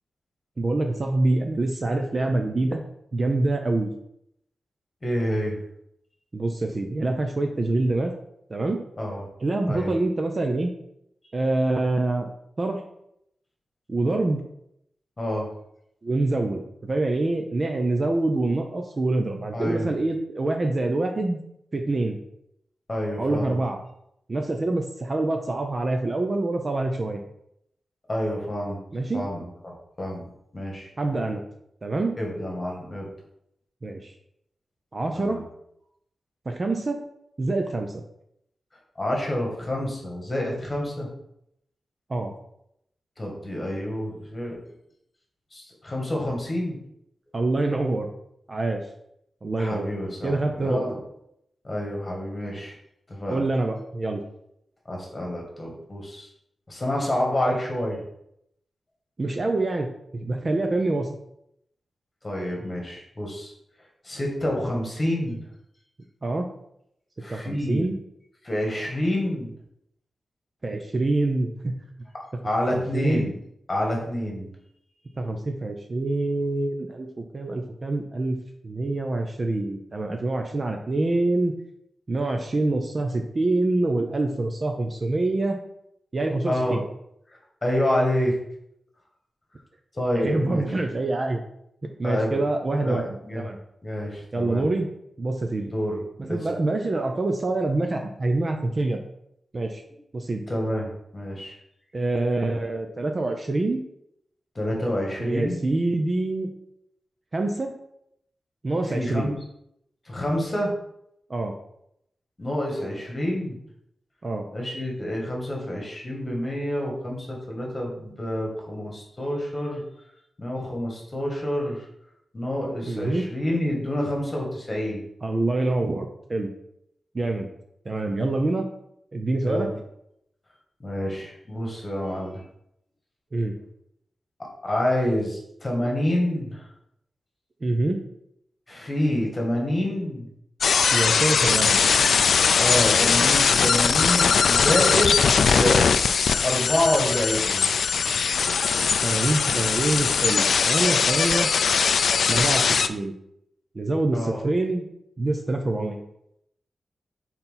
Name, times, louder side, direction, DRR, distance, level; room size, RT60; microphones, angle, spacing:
voice 1, 0.6-2.8 3.1-3.9 6.3-8.1 8.5-8.8 9.4-10.7 11.3-12.3 12.6-12.8 13.9-14.4 16.0-21.4 21.7-22.2 23.2-23.8 24.3-27.2 28.9-29.2 31.0-31.4 31.8-32.1 33.8-34.1 34.9-35.4 36.5-37.0 37.4-38.0 42.1-42.3 47.3-48.1 48.5-48.8 49.4-49.9 50.2-50.8 53.3-54.2 59.2-59.9 60.1-61.2 66.2-66.5 67.3-68.0 70.6-71.7 72.7-73.3 75.2-78.4 78.6-81.5 82.1-85.6 86.1-86.8 90.2-91.4 92.0-93.0 93.3-93.6 94.3-94.9 95.2-95.7 96.2-99.0 99.5-99.8 100.1-100.5 101.9-103.8 105.2-106.5 107.3-107.7 108.6-109.3 111.3-111.5 114.2-114.5 122.8-123.3 125.2-126.5 127.1-127.5 127.9-128.7 129.1-129.7 133.3-133.6 137.6-138.0 140.9-141.8 149.0-151.5 152.3-153.1 153.7-154.8 155.2-156.0, right 2 dB, 30° right, 4 dB, 0.5 m, -25 dB
voice 2, 5.0-5.6 9.0-9.2 9.7-9.9 15.2-15.5 19.5-19.9 22.9-23.6 28.1-28.8 29.1-30.2 30.5-30.9 32.2-33.1 35.1-35.4 39.0-41.1 43.2-44.6 45.5-46.8 49.6-51.0 51.6-52.7 53.1-53.4 54.9-56.3 56.7-58.0 62.2-63.5 64.0-65.4 67.2-67.9 68.4-69.5 72.4-73.3 73.7-74.5 86.5-86.8 87.6-88.3 89.9-90.6 92.0-92.4 92.8-93.5 93.8-94.7 95.6-96.0 96.3-96.4 100.5-101.6 104.6-105.6 108.9-109.4 110.1-110.7 112.4-113.6 114.5-119.8 120.4-121.9 122.3-125.0 129.4-129.8 130.8-132.4 134.4-136.7 138.7-140.3 142.6-145.3 145.5-145.8 146.4-147.7 154.1-154.4, left 1 dB, 25° left, -1 dB, 1.7 m, -28 dB
sound 1, 140.6-152.9, left 6 dB, 75° left, 0.3 m, -20 dB
4.4 x 3.9 x 5.6 m, 0.75 s
wide cardioid pair, 150°, 0 cm